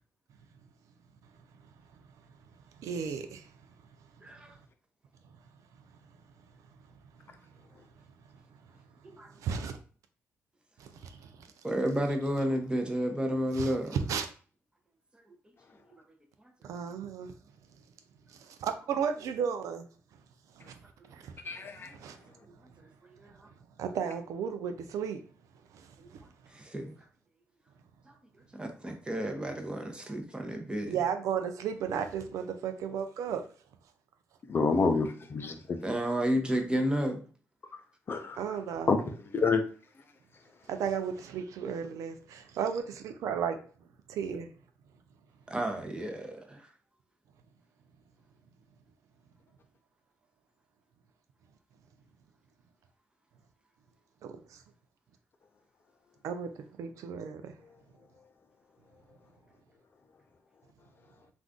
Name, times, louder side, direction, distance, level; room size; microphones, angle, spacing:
voice 1, 2.8-3.5 9.4-9.8 10.8-11.5 13.5-13.8 14.1-14.3 16.6-17.3 18.4-19.8 20.5-20.8 21.1-21.6 21.9-22.2 23.8-25.2 25.7-26.2 30.9-33.4 38.4-38.9 40.7-43.6 44.1-44.5 54.2-54.6 56.2-56.5 56.8-57.6, right 7 dB, 80° right, 0.4 m, -34 dB
voice 2, 4.2-4.6 9.0-9.3 11.6-14.0 16.4-16.5 21.8-22.0 22.5-22.6 23.2-23.5 26.0-26.1 26.5-26.9 28.1-28.2 28.5-31.0 35.8-37.2 45.5-46.7, equal, 15° right, 0.8 m, -32 dB
voice 3, 21.4-21.9 34.5-35.8 38.1-38.4 38.9-39.6, left 4 dB, 45° left, 0.5 m, -28 dB
2.5 x 2.3 x 3.5 m
cardioid pair, 80°, 6 cm